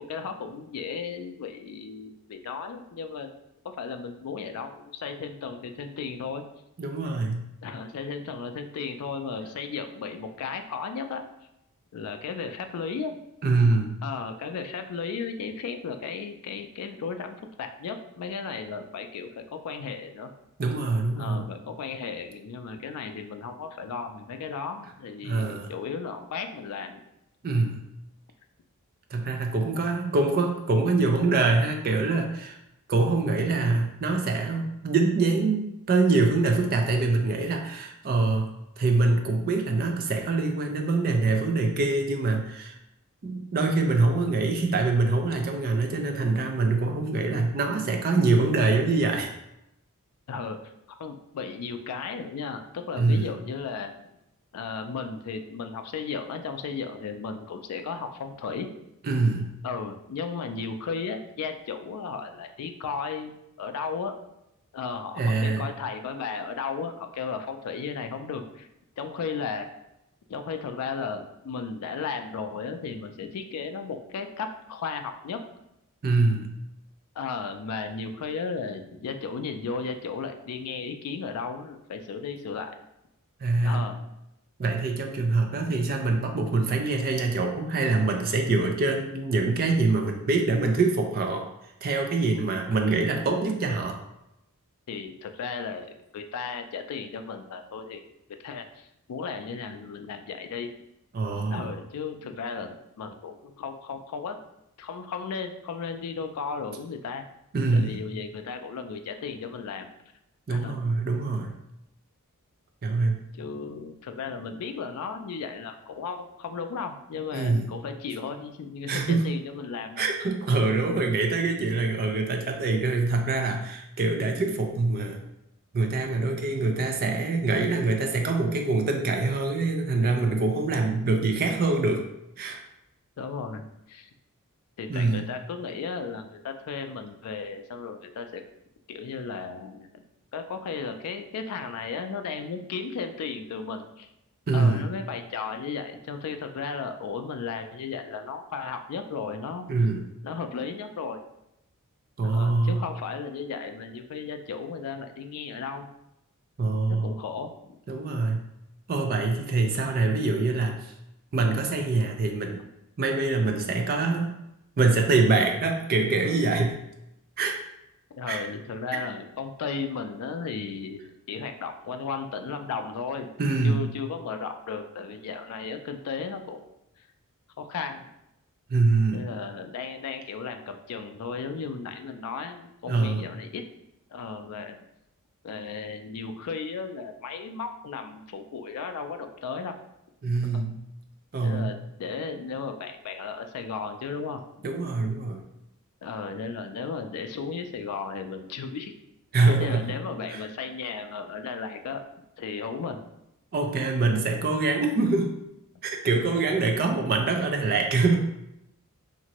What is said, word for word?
cái đó cũng dễ bị bị nói, nhưng mà có phải là mình muốn vậy đâu. Xây thêm tầng thì thêm tiền thôi. Đúng rồi. À, xây thêm tầng là thêm tiền thôi, mà xây dựng bị một cái khó nhất á là cái về pháp lý á. Ừ. Ờ, cái về pháp lý với giấy phép là cái cái cái rối rắm phức tạp nhất. Mấy cái này là phải kiểu phải có quan hệ nữa. Đúng rồi, đúng rồi. Ờ, phải có quan hệ, nhưng mà cái này thì mình không có phải lo về mấy cái đó, thì à. chủ yếu là ông bác mình làm. Ừ. Thật ra là cũng có cũng có cũng có nhiều vấn đề ha, kiểu là cũng không nghĩ là nó sẽ dính dáng tới nhiều vấn đề phức tạp, tại vì mình nghĩ là ờ, thì mình cũng biết là nó sẽ có liên quan đến vấn đề này vấn đề kia, nhưng mà đôi khi mình không có nghĩ, tại vì mình không là trong ngành đó, cho nên thành ra mình cũng không nghĩ là nó sẽ có nhiều vấn đề giống như vậy. Ừ, không bị nhiều cái nữa nha, tức là ừ. ví dụ như là à, mình thì mình học xây dựng, ở trong xây dựng thì mình cũng sẽ có học phong thủy. Ừ. ừ nhưng mà nhiều khi á, gia chủ họ lại đi coi ở đâu á, ờ, họ à. đi coi thầy coi bà ở đâu á, họ kêu là phong thủy như này không được, trong khi là trong khi thực ra là mình đã làm rồi á, thì mình sẽ thiết kế nó một cái cách khoa học nhất. Ừ. À, mà nhiều khi á là gia chủ nhìn vô, gia chủ lại đi nghe ý kiến ở đâu, phải sửa đi sửa lại. À. À. Vậy thì trong trường hợp đó thì sao, mình bắt buộc mình phải nghe theo gia chủ, hay là mình sẽ dựa trên những cái gì mà mình biết để mình thuyết phục họ theo cái gì mà mình nghĩ là tốt nhất cho họ? Thì thực ra là người ta trả tiền cho mình là thôi, thì người ta muốn làm như nào mình làm vậy đi. Ồ. Ừ, chứ thực ra là mình cũng không không không có không không nên không nên đi đôi co rồi với người ta. Ừ. Tại vì dù gì người ta cũng là người trả tiền cho mình làm. Đúng rồi, đúng rồi. Đúng rồi. Chứ thực ra là mình biết là nó như vậy là cũng không không đúng đâu, nhưng mà ừ. cũng phải chịu thôi, người ta trả tiền cho mình làm. Ừ đúng rồi, nghĩ tới cái chuyện là ừ, người ta trả tiền rồi, thật ra là kiểu để thuyết phục mà người ta, mà đôi khi người ta sẽ nghĩ là người ta sẽ có một cái nguồn tin cậy hơn ấy, thành ra mình cũng không làm được gì khác hơn được. Đúng rồi. Thì tại ừ. người ta cứ nghĩ là người ta thuê mình về xong rồi người ta sẽ kiểu như là có khi là cái cái thằng này á, nó đang muốn kiếm thêm tiền từ mình. Ừ. Ờ, nó mới bày trò như vậy, trong khi thật ra là ủa mình làm như vậy là nó khoa học nhất rồi, nó ừ. nó hợp lý nhất rồi. Ồ. Ờ, chứ không phải là như vậy mà nhiều khi gia chủ người ta lại đi nghe ở đâu. Ồ. Nó cũng khổ. Đúng rồi. Ồ, vậy thì sau này ví dụ như là mình có xây nhà thì mình maybe là mình sẽ có mình sẽ tìm bạn đó, kiểu kiểu như vậy. Rồi thực ra là công ty mình á thì chỉ hoạt động quanh quanh tỉnh Lâm Đồng thôi. Ừ. chưa chưa có mở rộng được, tại vì dạo này á kinh tế nó cũng khó khăn. Ừ. Nên là đang đang kiểu làm cầm chừng thôi, giống như nãy mình nói công việc ờ. dạo này ít. Ờ, và, và nhiều khi á là máy móc nằm phủ bụi đó đâu có đụng tới đâu. Ừ. Ờ. Nên là để nếu mà bạn bạn là ở Sài Gòn chứ đúng không? Đúng rồi, đúng rồi. Ờ, nên là nếu mà để xuống dưới Sài Gòn thì mình chưa biết. Nên là nếu mà bạn mà xây nhà mà ở Đà Lạt á thì hú mình. Ok, mình sẽ cố gắng kiểu cố gắng để có một mảnh đất ở Đà Lạt.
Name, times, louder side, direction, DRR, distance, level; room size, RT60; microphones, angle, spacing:
voice 1, 0.0-3.3 3.6-6.4 7.6-11.2 11.9-13.1 14.0-20.3 21.1-27.0 50.3-50.6 51.0-53.9 54.5-58.7 59.6-64.2 64.7-68.7 69.0-69.7 70.3-75.4 77.2-82.7 83.6-84.1 94.9-98.0 98.4-100.7 101.5-104.4 104.8-107.2 107.7-109.9 110.5-110.8 113.4-120.1 133.2-134.1 134.8-138.4 138.9-140.0 140.3-144.1 144.5-149.7 150.2-151.2 152.2-155.9 156.9-157.8 168.1-171.0 171.3-173.3 173.6-176.6 177.6-178.1 179.1-183.6 184.1-184.8 185.4-189.8 190.5-190.6 191.4-194.7 196.0-198.9 199.4-202.0 202.4-203.0, left 5 dB, 80° left, 7 dB, 0.3 m, -35 dB
voice 2, 6.8-7.5 13.4-14.0 20.6-21.4 25.2-25.7 27.4-27.8 29.1-32.6 32.9-38.5 38.8-42.8 43.2-49.3 53.0-53.3 59.0-59.5 65.2-65.7 76.0-76.6 83.4-83.9 84.6-91.5 91.8-94.0 101.1-101.7 107.5-108.0 110.5-111.6 112.8-113.2 117.3-117.7 118.9-119.3 120.0-125.2 125.7-132.0 132.4-132.6 134.9-135.3 144.5-144.8 149.7-150.0 152.2-152.8 156.6-157.1 157.9-158.4 158.9-160.9 161.3-162.6 163.0-164.4 164.8-166.8 167.4-167.5 168.3-168.4 173.4-173.9 178.7-179.3 182.9-183.2 190.2-190.8 191.3-191.8 194.6-195.5 199.3-200.0 200.3-200.4 203.5-205.3 205.8-208.2, right 3 dB, 45° right, 3 dB, 0.4 m, -24 dB
2.9 x 2.5 x 2.9 m, 0.84 s
head